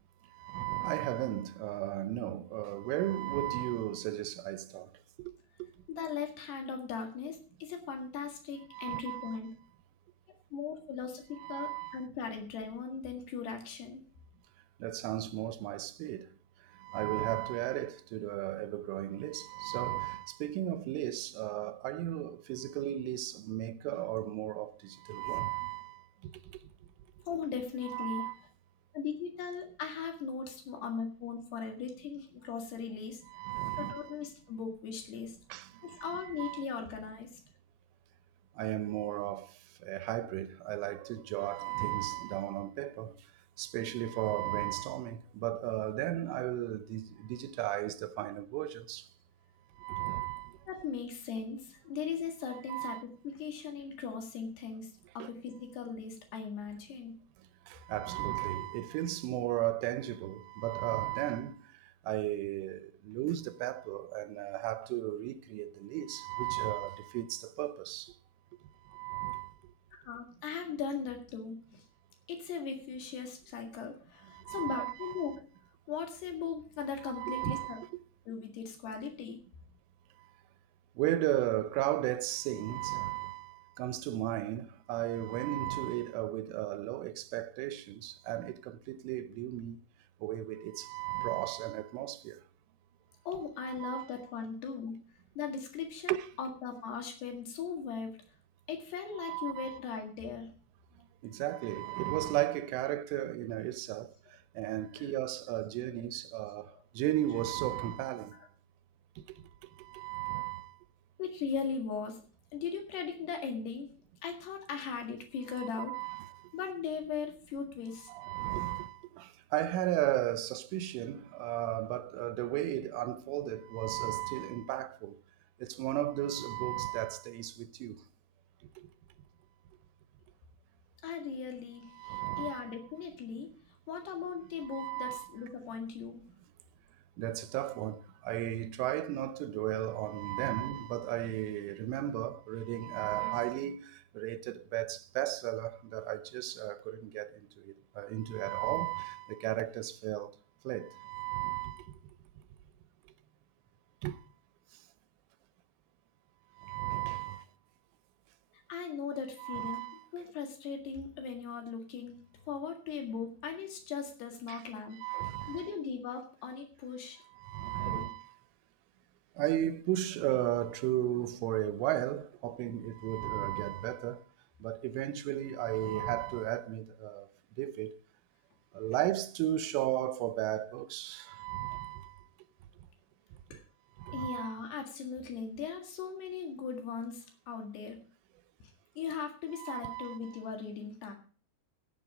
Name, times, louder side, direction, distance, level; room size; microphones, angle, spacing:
voice 1, 0.3-4.9 5.2-5.3 8.7-9.4 11.4-12.1 14.8-16.3 16.7-26.3 27.8-28.4 33.3-34.1 35.5-36.6 38.6-39.5 39.8-43.2 43.6-49.1 49.8-50.6 52.5-53.0 55.2-55.3 57.7-61.7 62.0-68.1 68.9-69.5 74.2-75.2 77.1-77.9 81.0-89.8 90.2-92.4 93.6-94.0 96.1-96.3 99.2-99.8 101.2-104.1 104.6-108.4 109.2-109.3 109.6-110.8 115.5-116.5 118.1-125.2 125.6-128.0 128.8-128.9 131.9-132.6 134.6-135.3 137.2-150.4 150.6-151.9 154.0-154.2 156.6-157.4 159.4-160.0 164.5-164.6 164.9-165.7 167.3-168.3 169.4-174.2 174.6-177.3 177.6-177.9 178.7-182.2 184.0-184.5 189.5-190.4, right 14 dB, 90° right, 3.2 m, -35 dB
voice 2, 5.9-9.5 10.5-14.0 27.3-28.5 28.9-33.2 33.8-35.4 35.8-37.3 50.7-57.1 70.1-71.8 72.3-75.4 75.9-77.8 78.3-79.4 93.3-95.0 95.4-98.1 98.7-100.5 104.9-105.1 106.7-106.8 111.2-112.2 112.5-113.9 114.2-116.0 116.5-118.1 131.0-133.5 133.9-136.2 157.3-157.4 158.7-159.8 160.1-165.0 165.5-167.2 167.9-168.1 183.5-183.6 184.1-188.0 189.0-191.1, left 6 dB, 65° left, 3.6 m, -39 dB
16.0 x 7.5 x 4.9 m
omnidirectional pair, 5.5 m